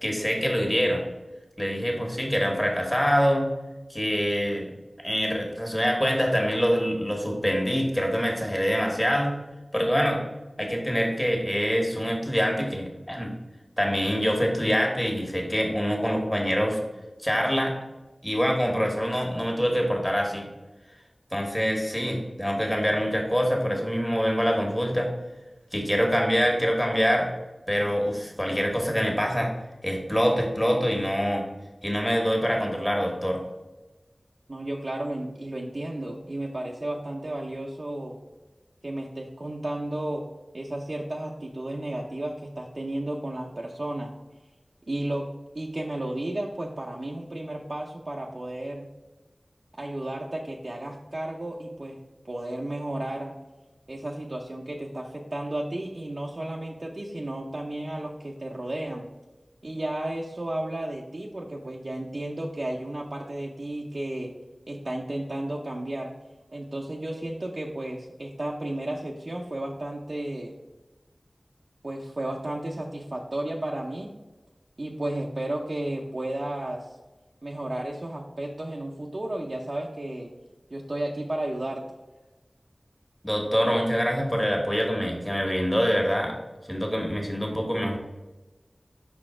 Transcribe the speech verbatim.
que sé que lo hirieron. Le dije, pues sí, que eran fracasados, que en resumidas cuentas también lo, lo suspendí, creo que me exageré demasiado, porque bueno, hay que entender que es un estudiante que, bueno, también yo fui estudiante y sé que uno con los compañeros charla, y bueno, como profesor no, no me tuve que portar así. Entonces, sí, tengo que cambiar muchas cosas, por eso mismo vengo a la consulta, que quiero cambiar, quiero cambiar, pero uf, cualquier cosa que me pasa, exploto, exploto y no, y no me doy para controlar, doctor. No, yo claro, lo en- y lo entiendo, y me parece bastante valioso que me estés contando esas ciertas actitudes negativas que estás teniendo con las personas. Y, lo, y que me lo digas, pues para mí es un primer paso para poder ayudarte a que te hagas cargo y pues poder mejorar esa situación que te está afectando a ti y no solamente a ti, sino también a los que te rodean. Y ya eso habla de ti porque pues ya entiendo que hay una parte de ti que está intentando cambiar. Entonces yo siento que pues esta primera sección fue bastante, pues fue bastante satisfactoria para mí y pues espero que puedas mejorar esos aspectos en un futuro y ya sabes que yo estoy aquí para ayudarte. Doctor, muchas gracias por el apoyo que me, que me brindó, de verdad. Siento que me siento un poco mejor.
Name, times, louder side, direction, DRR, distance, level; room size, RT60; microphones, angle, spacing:
voice 1, 0.0-1.0 1.6-3.5 3.9-4.7 5.0-9.3 9.7-10.2 10.6-13.4 13.8-16.8 17.2-17.7 18.2-20.5 21.3-25.1 25.7-27.3 27.7-29.5 29.8-31.5 31.8-33.4 83.2-86.4 86.7-88.0, equal, 15° left, 1 dB, 1.6 m, -25 dB
voice 2, 34.5-38.2 38.8-40.3 40.5-44.1 44.9-45.3 45.5-48.9 49.8-52.0 52.3-53.4 53.9-59.1 59.6-64.3 64.7-66.1 66.5-70.6 71.8-74.1 74.8-76.9 77.4-80.3 80.7-81.8, right 1 dB, 60° right, -2 dB, 0.7 m, -33 dB
5.6 x 4.3 x 4.4 m, 1.1 s
wide cardioid pair, 45°, 0 cm